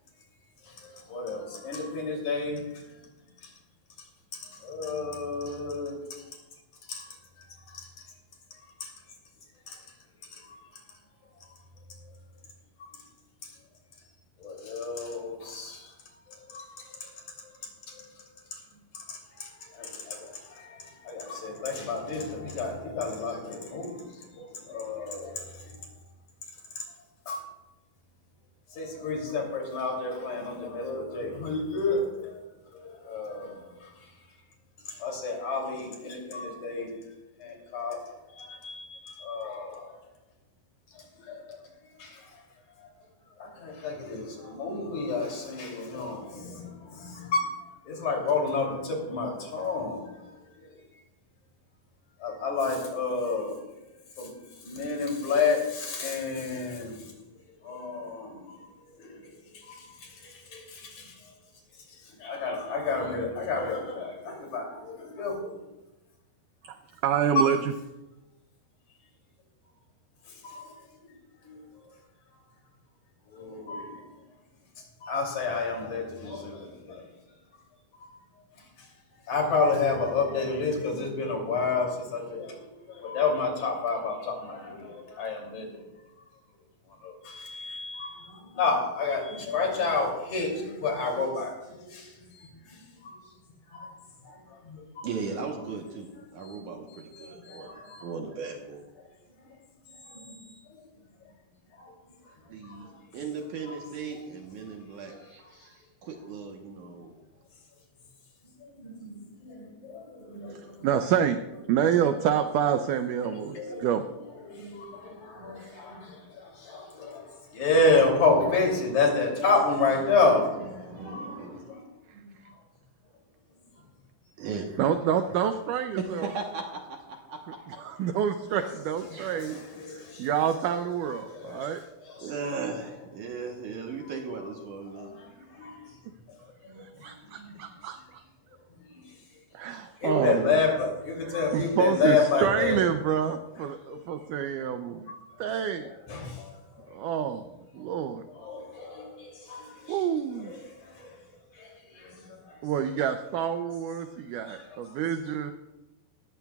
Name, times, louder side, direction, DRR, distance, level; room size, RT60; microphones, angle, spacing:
voice 1, 0.6-2.8 3.4-3.5 4.3-6.2 6.9-7.1 7.7-7.9 8.8-8.9 9.7-9.8 10.3-10.6 12.8-12.9 13.4-13.5 14.4-15.9 16.3-17.5 17.9-18.2 18.5-18.6 18.9-25.7 26.8-26.9 27.3-27.4 28.7-32.5 32.7-33.9 34.9-36.9 37.4-40.0 40.9-41.6 42.0-42.4 42.8-42.9 43.4-50.7 52.2-53.6 54.2-54.3 54.6-57.0 57.6-58.7 59.0-61.4 62.0-65.6 67.4-67.5 70.3-70.8 71.4-71.6 73.3-74.0 75.0-77.0 78.1-78.2 78.8-78.9 79.3-85.8 87.0-93.2 93.7-93.9 94.2-95.1 96.4-98.1 99.9-100.6 101.7-101.9 102.6-103.0 103.7-103.8 105.1-105.3 108.6-110.9 111.7-111.8 113.2-114.0 114.4-121.9 122.1-122.2 128.6-128.7 129.0-130.3 130.7-131.7 132.0-132.6 134.0-134.1 134.9-135.9 136.6-137.5 138.8-139.1 140.0-142.8 143.9-144.0 145.1-145.4 146.1-146.6 148.3-150.1 150.4-151.2 151.5-152.6 154.4-155.0, left 4 dB, 50° left, 1 dB, 4.1 m, -31 dB
voice 2, 67.0-67.7 110.5-111.4 111.7-114.0 115.6-115.8 124.8-126.3 127.8-129.6 129.9-131.8 137.0-138.2 139.5-140.6 141.2-145.1 145.4-145.9 146.9-147.4 147.7-148.2 149.9-150.5 152.6-155.5, right 9 dB, 85° right, 8 dB, 1.8 m, -28 dB
voice 3, 95.0-98.9 102.5-102.9 103.1-107.1 120.8-121.7 124.4-124.8 126.0-127.8 129.1-129.4 132.2-135.1, right 5 dB, 65° right, 1 dB, 2.3 m, -37 dB
18.5 x 14.5 x 2.3 m, 1.0 s
omnidirectional pair, 4.3 m